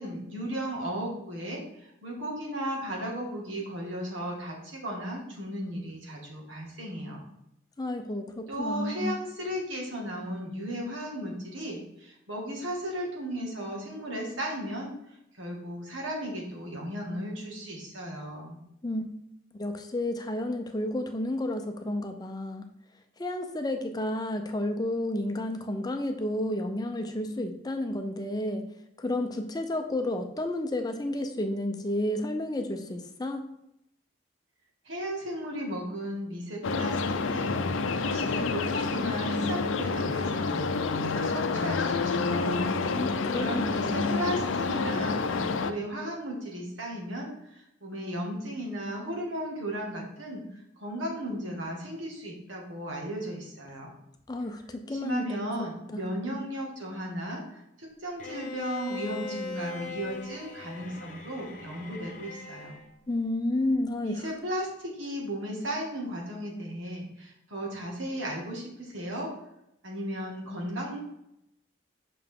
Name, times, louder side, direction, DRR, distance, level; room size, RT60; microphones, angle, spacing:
voice 1, 0.0-7.2 8.5-14.9 15.4-18.6 34.9-40.6 40.9-42.7 43.3-50.4 50.8-53.9 54.9-62.8 64.0-69.3 69.8-71.0, equal, 75° right, -1 dB, 2.1 m, -35 dB
voice 2, 7.8-9.2 18.8-19.0 19.5-22.7 23.2-28.6 29.0-33.5 43.0-44.4 54.3-56.0 63.1-64.3, left 1 dB, 20° left, 6 dB, 0.5 m, -31 dB
sound 1, 36.6-45.7, left 4 dB, 80° left, 0.5 m, -28 dB
Bowed string instrument, 58.2-62.9, left 3 dB, 40° left, 0.9 m, -40 dB
5.8 x 5.7 x 3.7 m, 0.82 s
head